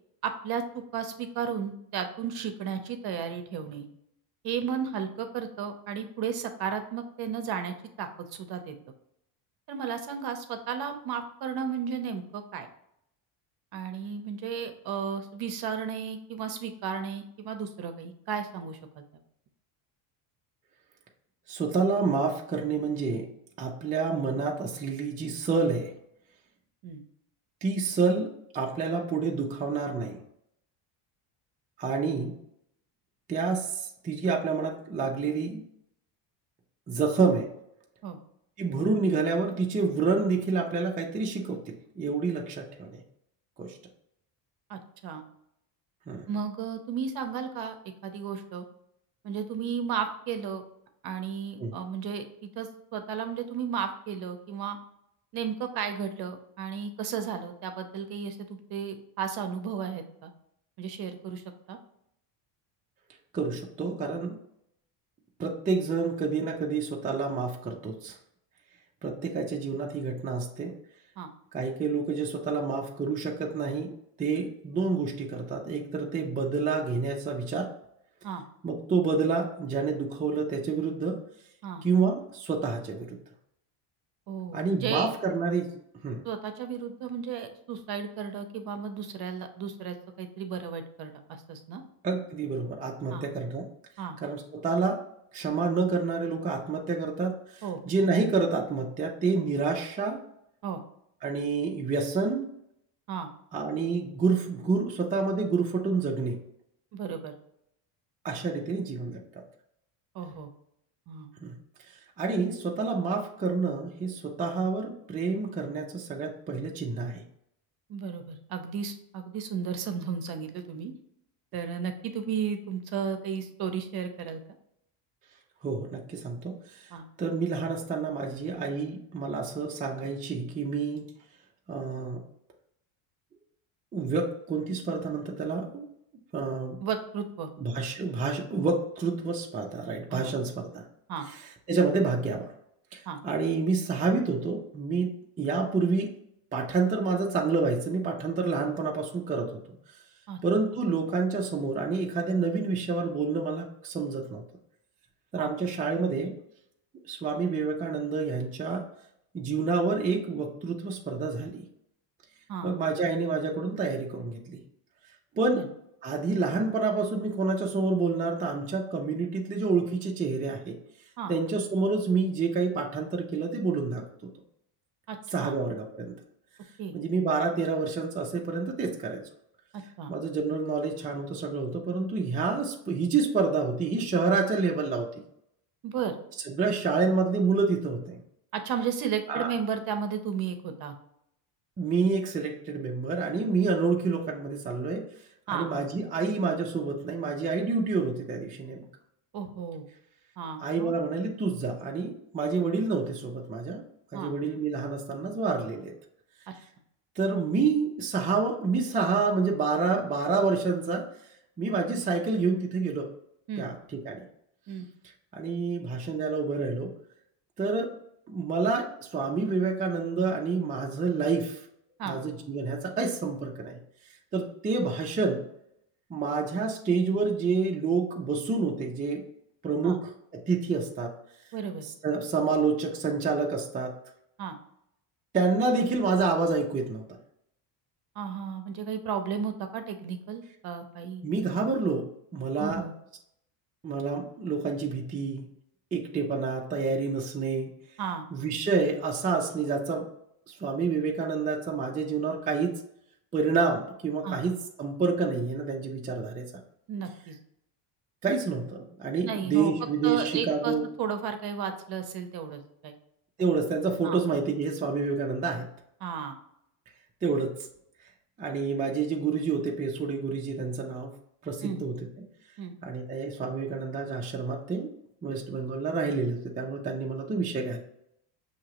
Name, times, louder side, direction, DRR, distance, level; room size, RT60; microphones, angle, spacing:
voice 1, 0.2-3.9 4.4-8.7 9.7-12.7 13.7-19.0 26.8-27.0 38.0-38.2 44.7-45.2 46.3-47.7 48.0-48.6 49.2-50.6 51.0-54.8 55.3-60.3 60.8-61.8 71.2-71.3 78.2-78.4 81.6-81.8 84.3-85.1 86.2-91.8 93.1-93.3 94.0-94.2 97.6-97.8 100.6-100.8 103.1-103.3 106.9-107.3 110.1-110.5 111.1-111.3 117.9-120.9 121.5-124.4 126.9-127.1 136.8-137.5 140.1-140.3 141.1-141.3 143.1-143.2 150.3-150.4 155.4-155.5 162.5-162.7 165.4-165.7 171.2-171.3 175.1-175.5 176.8-177.0 179.7-180.1 185.8-186.1 188.5-190.9 195.5-195.7 199.3-199.9 200.4-200.9 204.1-204.3 213.5-213.7 214.7-214.9 222.0-222.2 229.8-230.0 231.5-231.8 234.4-234.6 238.2-241.2 242.6-242.9 248.0-248.2 254.2-254.4 256.9-257.4 259.2-259.7 260.0-262.9 264.0-264.2 266.0-266.4 271.6-271.8 272.6-272.7, right 7 dB, 50° right, 7 dB, 0.7 m, -34 dB
voice 2, 21.5-23.3 23.6-25.9 27.6-30.2 31.8-32.3 33.3-35.6 36.9-37.5 38.6-42.9 43.6-43.8 46.1-46.3 51.6-51.7 63.3-64.4 65.4-68.2 69.0-70.7 71.5-77.7 78.6-81.2 81.8-83.2 84.5-85.7 86.0-86.2 92.0-93.7 94.2-95.0 95.3-100.2 101.2-102.5 103.5-106.4 108.2-109.2 111.4-111.5 112.2-117.2 125.6-126.8 127.2-131.1 131.7-132.2 133.9-135.9 136.3-136.8 137.6-140.9 141.3-141.4 141.7-142.5 142.9-146.1 146.5-149.6 150.4-154.4 155.3-156.4 157.1-158.8 159.3-161.7 162.6-164.6 165.4-165.6 166.0-170.8 171.3-174.3 175.3-176.2 176.9-179.2 180.1-185.1 186.5-188.2 189.3-189.5 191.8-195.1 195.5-198.9 200.6-203.8 204.1-205.9 207.2-211.1 211.6-213.1 213.6-214.2 215.3-216.9 217.6-217.9 218.3-221.6 222.1-223.8 224.3-225.4 226.1-229.3 229.6-231.1 232.0-233.9 235.3-237.0 241.2-242.1 242.3-242.8 243.8-245.4 245.9-247.7 248.3-250.1 250.5-252.8 253.3-256.5 258.2-260.8 263.4-265.7 267.2-267.5 268.4-271.1 271.4-271.9 272.8-274.9 275.2-277.8, right 4 dB, 20° right, 0 dB, 0.4 m, -28 dB
5.9 x 2.9 x 2.9 m, 0.75 s
cardioid pair, 135°, 49 cm